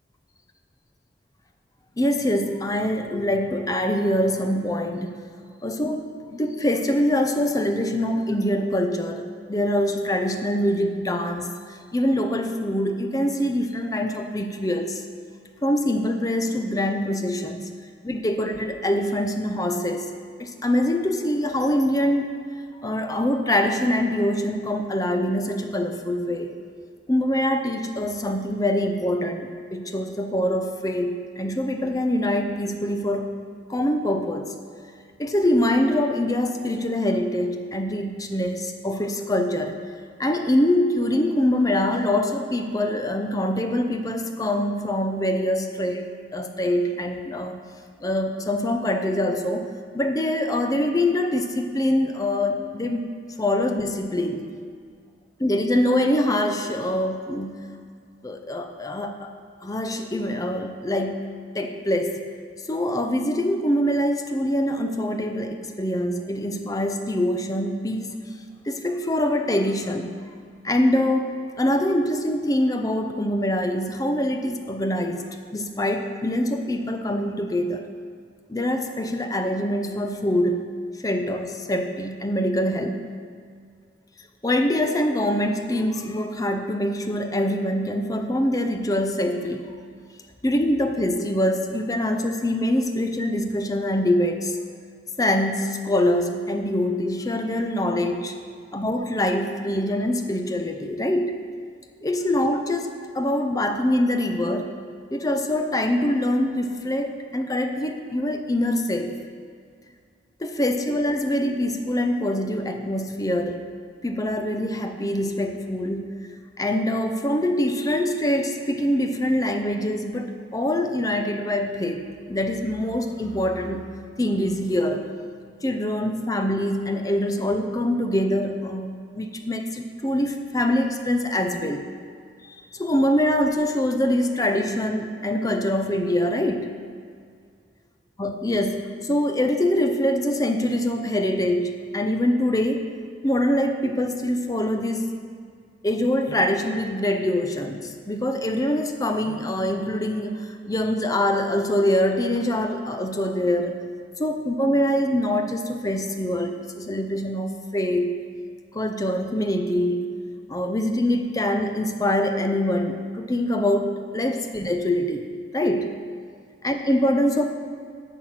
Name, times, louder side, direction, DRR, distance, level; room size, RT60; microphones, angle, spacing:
voice 1, 2.0-5.2 5.6-15.0 15.6-17.7 18.0-20.1 20.4-22.4 22.8-26.5 27.1-33.4 33.7-34.5 35.2-39.7 40.2-47.6 48.0-49.7 49.9-53.1 53.4-54.5 55.4-57.7 58.2-59.3 59.6-61.3 61.5-62.2 62.7-68.2 68.6-70.2 70.6-71.3 71.6-75.2 75.5-77.9 78.5-80.7 81.0-83.0 84.4-89.7 90.4-94.6 95.2-98.3 98.7-101.4 102.0-104.7 105.1-109.1 110.4-113.7 114.0-116.1 116.6-123.9 124.2-125.1 125.6-131.9 132.4-136.7 138.2-142.9 143.2-145.1 145.8-153.8 154.2-158.2 158.7-160.1 160.5-165.2 165.5-165.9 166.6-167.5, left 1 dB, 20° left, 6 dB, 0.6 m, -24 dB
10.5 x 4.5 x 7.5 m, 2.2 s
head